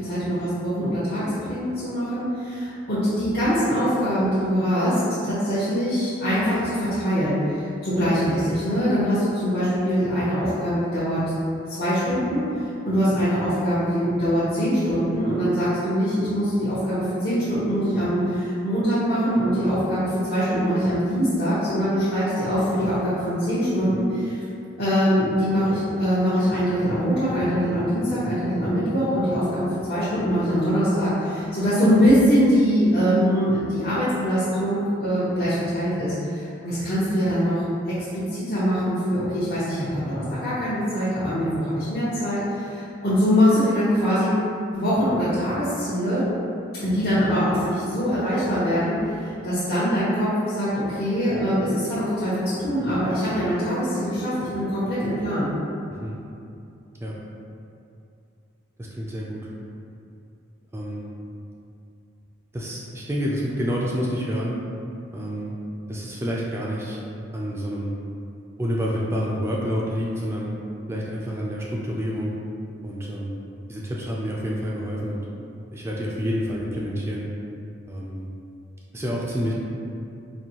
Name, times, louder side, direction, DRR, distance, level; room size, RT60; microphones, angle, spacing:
voice 1, 0.0-11.2 11.8-24.4 24.8-37.6 37.9-44.3 44.7-46.2 46.8-55.5, equal, 50° left, -14 dB, 0.8 m, -23 dB
voice 2, 55.9-56.2 57.0-57.2 58.8-59.5 60.7-61.1 62.5-64.6 65.1-65.6 65.9-67.0 67.3-68.0 68.6-70.5 70.9-72.3 72.8-73.4 73.7-75.2 75.7-77.3 77.9-78.3 78.9-79.5, equal, 15° right, -4 dB, 0.3 m, -28 dB
4.4 x 2.6 x 2.8 m, 2.6 s
head